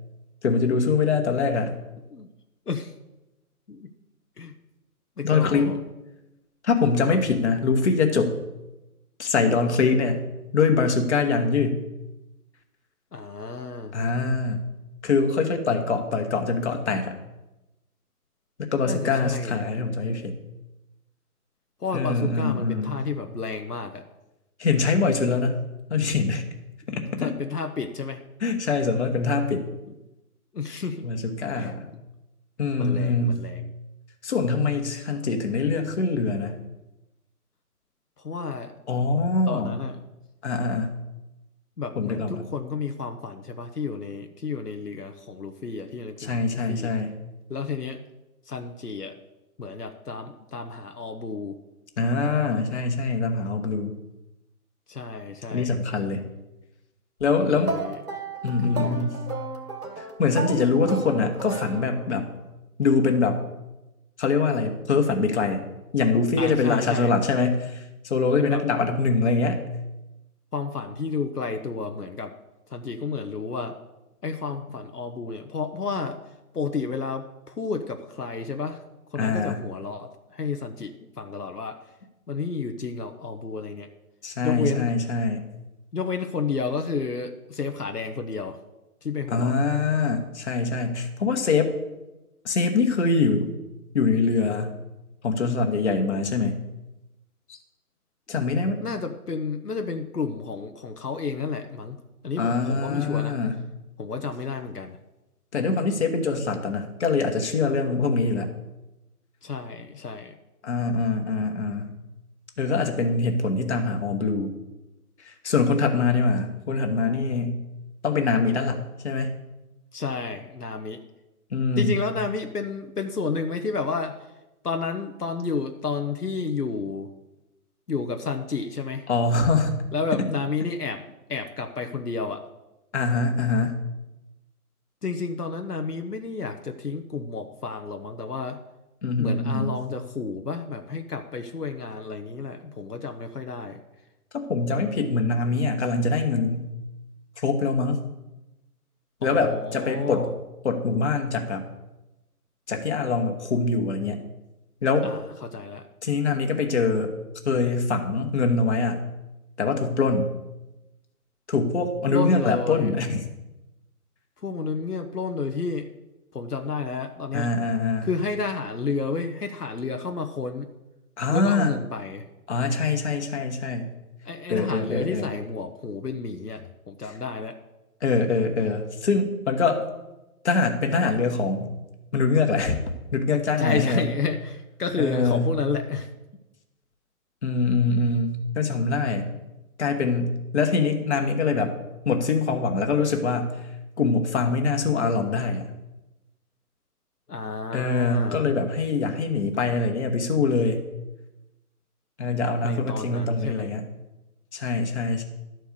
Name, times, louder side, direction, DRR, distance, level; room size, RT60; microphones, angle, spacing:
voice 1, 0.4-1.7 5.2-5.7 6.6-8.4 9.2-10.2 10.5-11.8 13.9-14.7 15.0-17.1 18.7-20.4 21.9-23.0 24.6-25.6 25.9-26.4 26.9-27.3 28.4-29.6 31.0-31.9 32.6-33.5 34.2-36.6 38.9-39.8 40.4-40.9 42.0-42.4 46.2-47.1 52.0-54.0 55.5-56.2 57.2-57.7 58.4-59.2 60.0-62.3 62.8-63.4 64.2-65.6 65.9-69.6 79.2-79.6 84.2-85.4 89.3-91.7 92.4-93.5 93.9-94.8 95.2-96.6 97.5-97.6 98.3-98.8 102.4-103.6 105.5-108.5 110.6-111.9 112.6-114.5 115.2-117.6 118.0-119.3 121.5-122.0 129.1-129.8 130.2-130.3 132.9-133.8 139.0-139.8 144.3-146.7 147.4-148.0 149.2-150.3 150.6-151.6 152.7-154.2 154.8-155.1 156.0-157.1 157.4-159.0 159.6-160.3 161.5-163.2 167.3-168.1 171.2-171.7 172.5-173.9 174.5-175.3 178.0-179.8 180.4-181.7 182.1-182.8 183.1-184.1 185.0-185.5 187.4-189.3 189.8-191.7 192.0-193.6 194.0-195.7 197.7-200.9 202.2-203.9 204.5-205.2, left 4 dB, 45° left, 4 dB, 1.3 m, -24 dB
voice 2, 5.2-5.8 7.1-7.2 13.1-13.9 18.8-19.6 21.8-24.0 26.9-28.2 30.5-31.1 31.5-31.7 32.8-33.7 38.2-38.7 39.5-40.0 41.8-46.9 47.5-48.0 48.5-49.2 49.6-51.6 54.9-55.8 57.4-58.0 58.6-59.1 66.4-67.1 68.4-68.6 70.5-72.3 72.7-73.8 74.2-76.2 76.5-78.8 79.1-81.8 82.3-83.9 84.4-84.9 85.9-88.6 89.0-89.6 98.8-103.4 104.0-105.0 109.4-110.3 119.9-121.0 121.8-124.2 124.6-127.1 127.9-129.1 129.9-131.0 131.3-132.5 135.0-138.6 139.2-143.8 149.2-150.3 155.0-155.9 162.1-162.9 164.4-165.9 166.3-167.5 168.0-170.7 171.3-172.3 174.2-177.6 183.6-186.1 197.3-198.4 202.6-203.7, left 5 dB, 85° left, 6 dB, 1.0 m, -31 dB
sound 1, 57.6-62.3, right 4 dB, 90° right, 2.3 m, -34 dB
12.0 x 4.5 x 6.7 m, 1.0 s
figure-of-eight pair, 145°, 46 cm